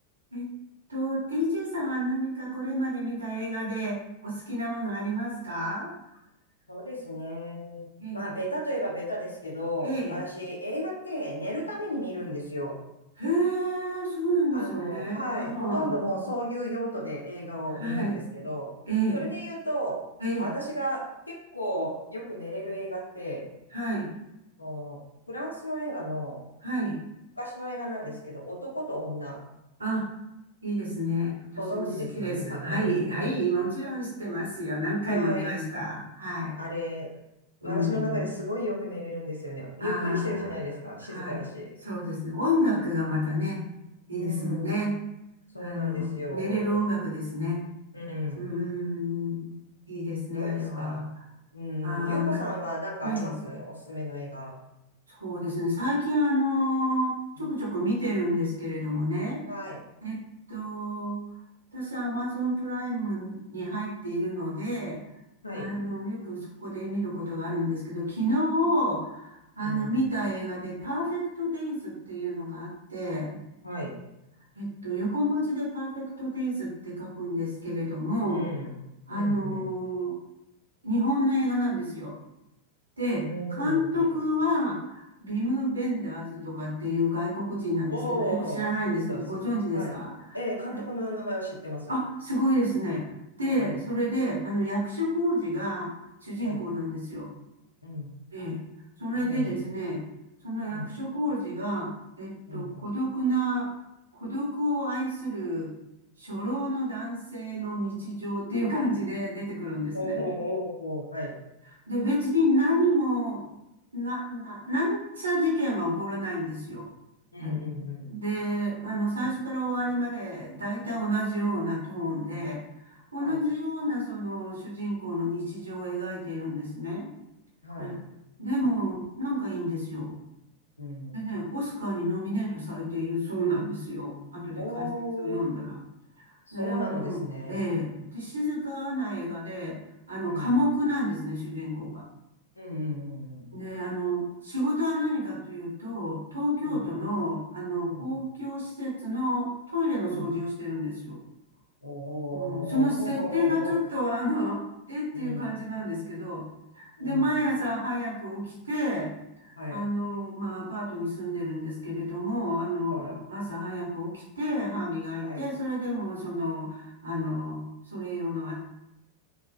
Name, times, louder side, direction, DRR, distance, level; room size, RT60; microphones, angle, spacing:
voice 1, 0.9-5.9 8.0-8.3 9.8-10.2 13.2-15.9 17.8-18.2 18.9-19.2 20.2-20.5 23.7-24.1 26.6-27.0 29.8-30.1 30.6-31.9 32.1-36.6 37.6-38.2 39.8-40.5 41.0-41.4 41.8-43.6 44.1-44.9 45.6-47.6 48.3-49.6 49.9-51.2 51.8-52.4 53.0-53.3 55.1-59.4 60.0-60.2 60.5-61.2 61.7-65.0 65.5-73.4 74.5-78.4 79.1-80.2 80.8-82.1 83.0-90.4 90.7-90.8 91.9-93.0 93.4-95.9 96.2-97.3 98.3-98.6 99.0-100.0 100.4-101.9 102.2-103.7 104.1-105.7 106.2-110.2 111.9-113.4 113.9-116.9 117.4-117.6 118.1-122.6 122.9-127.1 127.8-128.0 128.4-130.1 131.1-134.9 135.2-135.8 136.5-137.2 137.5-139.8 140.1-142.1 143.5-151.2 152.3-154.6 154.9-156.4 156.7-159.1 159.7-168.5, equal, 75° right, -3 dB, 0.7 m, -29 dB
voice 2, 6.7-7.9 8.1-12.8 14.5-18.7 19.1-20.0 20.4-23.4 24.6-25.0 25.3-26.4 27.4-29.4 31.6-33.3 34.7-35.5 36.6-37.1 37.6-41.7 44.2-44.7 45.5-46.7 47.9-48.6 50.3-51.0 51.5-54.5 57.4-57.5 59.5-59.8 65.4-65.7 69.6-70.0 73.6-73.9 78.3-78.7 79.1-79.7 83.2-84.1 87.9-89.4 89.7-89.9 90.3-91.8 93.5-93.9 96.4-96.6 97.8-98.1 99.2-99.7 100.7-100.9 102.5-102.7 109.9-111.3 117.3-118.1 123.2-123.4 127.6-128.0 130.8-131.2 134.6-135.5 136.5-137.6 140.2-140.5 142.6-143.5 146.7-146.8 147.9-148.1 149.9-150.3 151.8-153.7 155.1-155.5 157.0-157.3 159.6-159.8 162.8-163.2 165.2-165.5, equal, 85° left, -1 dB, 0.5 m, -34 dB
2.5 x 2.1 x 2.4 m, 0.87 s
figure-of-eight pair, 90°, 0 cm